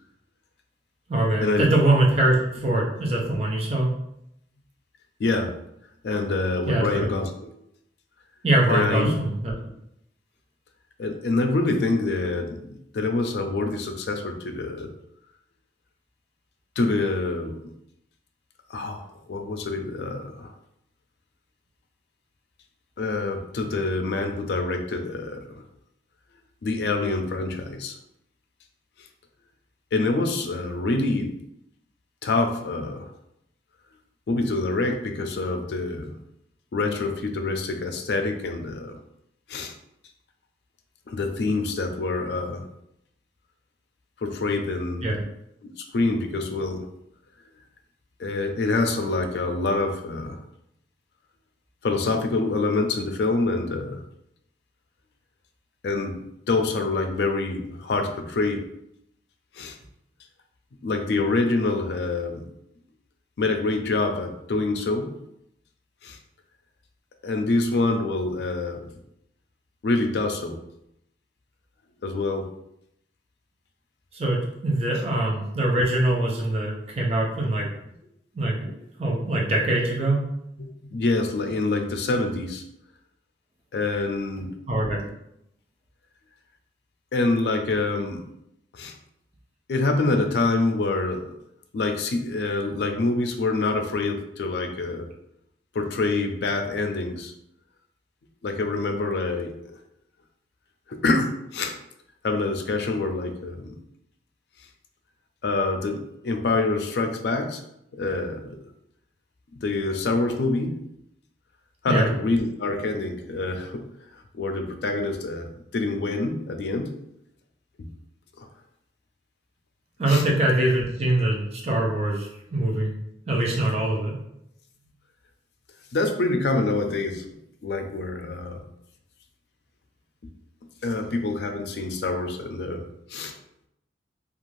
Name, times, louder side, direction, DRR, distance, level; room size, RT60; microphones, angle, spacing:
voice 1, 1.1-3.9 6.7-7.1 8.4-9.5 45.0-45.2 74.1-77.7 78.3-80.3 84.7-85.1 111.9-112.1 120.0-122.9 123.3-124.2, right 1 dB, 35° right, -3 dB, 0.5 m, -23 dB
voice 2, 5.2-5.5 6.0-7.5 8.7-9.1 11.0-14.9 16.8-17.7 18.7-20.5 23.0-25.6 26.6-27.9 29.9-31.3 32.2-33.1 34.3-36.2 36.7-39.0 39.5-39.7 41.1-42.7 44.2-45.1 45.8-46.8 48.2-50.4 51.8-54.0 55.8-58.7 59.5-59.8 60.8-62.5 63.4-65.1 66.0-66.2 67.2-68.8 69.8-70.6 72.0-72.5 80.6-82.6 83.7-84.5 87.1-88.3 88.7-88.9 89.7-91.3 91.7-95.1 95.7-97.3 98.4-99.8 100.9-101.7 102.2-103.8 105.4-107.6 107.9-108.5 109.6-110.8 111.8-113.9 114.1-116.9 117.8-117.9 118.4-118.5 120.1-120.2 120.6-120.8 125.9-127.2 127.6-128.6 130.8-132.8 133.1-133.3, left 3 dB, 65° left, 5 dB, 0.4 m, -26 dB
2.5 x 2.3 x 3.1 m, 0.79 s
head